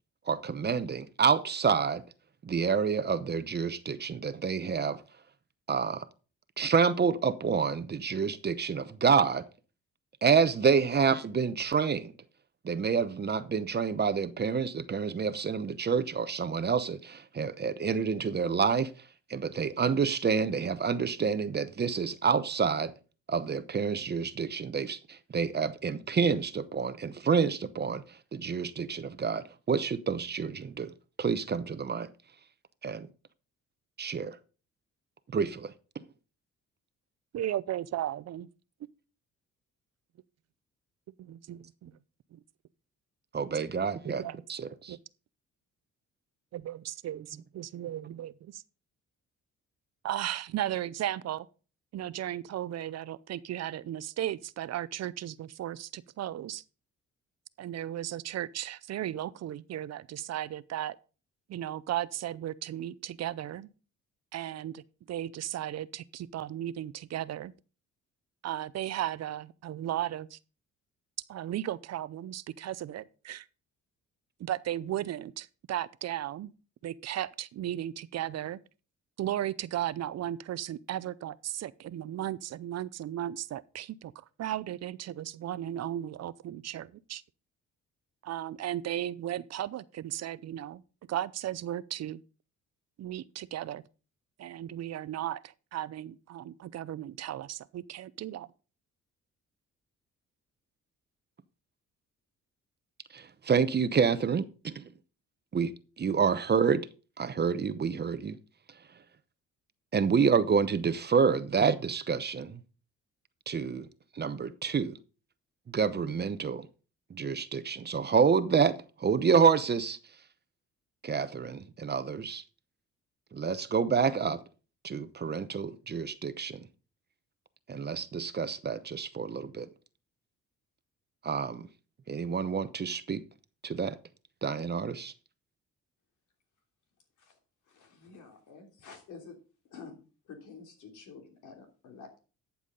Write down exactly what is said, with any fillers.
or commanding outside the area of their jurisdiction, that they have uh, trampled upon the jurisdiction of God as they have been trained. They may have not been trained by their parents. Their parents may have sent them to church, or someone else had, had, had entered into their life, and but they understand, they have understanding that this is outside of their parents' jurisdiction. They've, they have impinged upon, infringed upon the jurisdiction of God. What should those children do? Please come to the mic and share briefly. We obey God. Obey God, Catherine says. Uh, another example, you know, during COVID, I don't think you had it in the States, but our churches were forced to close. And there was a church very locally here that decided that, you know, God said we're to meet together, and they decided to keep on meeting together. Uh, they had a, a lot of uh, legal problems because of it, but they wouldn't back down. They kept meeting together. Glory to God, not one person ever got sick in the months and months and months that people crowded into this one and only open church. Um, and they went public and said, you know, God says we're to meet together, and we are not having um, a government tell us that we can't do that. Thank you, Catherine. We, you are heard. I heard you. We heard you. And we are going to defer that discussion to number two, governmental jurisdiction. So hold that, hold your horses, Catherine and others. Let's go back up to parental jurisdiction, and let's discuss that just for a little bit. Um, anyone want to speak to that? Diane Artis? Yeah, as, as it pertains to children, Adam, or like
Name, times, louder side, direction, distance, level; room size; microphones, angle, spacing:
voice 1, 0.3-2.0 2.4-5.0 5.7-6.1 6.6-9.4 10.2-12.1 12.6-18.9 19.3-22.9 23.3-30.9 31.2-32.1 32.8-33.1 34.0-34.4 35.3-35.7 43.3-44.2 44.5-45.0 103.1-104.9 105.5-105.7 106.0-106.9 107.2-108.4 109.9-112.6 113.5-113.9 114.1-115.0 115.7-116.7 117.1-120.0 121.0-122.4 123.3-124.4 124.8-126.6 127.7-129.7 131.2-131.7 132.1-133.2 133.6-134.0 134.4-135.1, right 6 dB, 35° right, 0.8 m, -28 dB
voice 2, 37.3-38.5 41.2-42.0 42.3-42.4 44.1-44.4 44.9-45.0 46.5-48.6 50.0-51.5 51.9-56.6 57.6-61.0 61.5-63.7 64.3-64.8 65.1-67.5 68.4-70.4 71.3-73.5 74.4-76.5 76.8-78.6 79.2-87.2 88.2-90.8 91.1-92.2 93.0-93.8 94.4-98.5, right 12 dB, 60° right, 0.6 m, -35 dB
voice 3, 137.7-139.4 139.7-142.2, left 5 dB, 85° left, 3.1 m, -49 dB
12.5 x 7.1 x 3.8 m
cardioid pair, 90°, 30 cm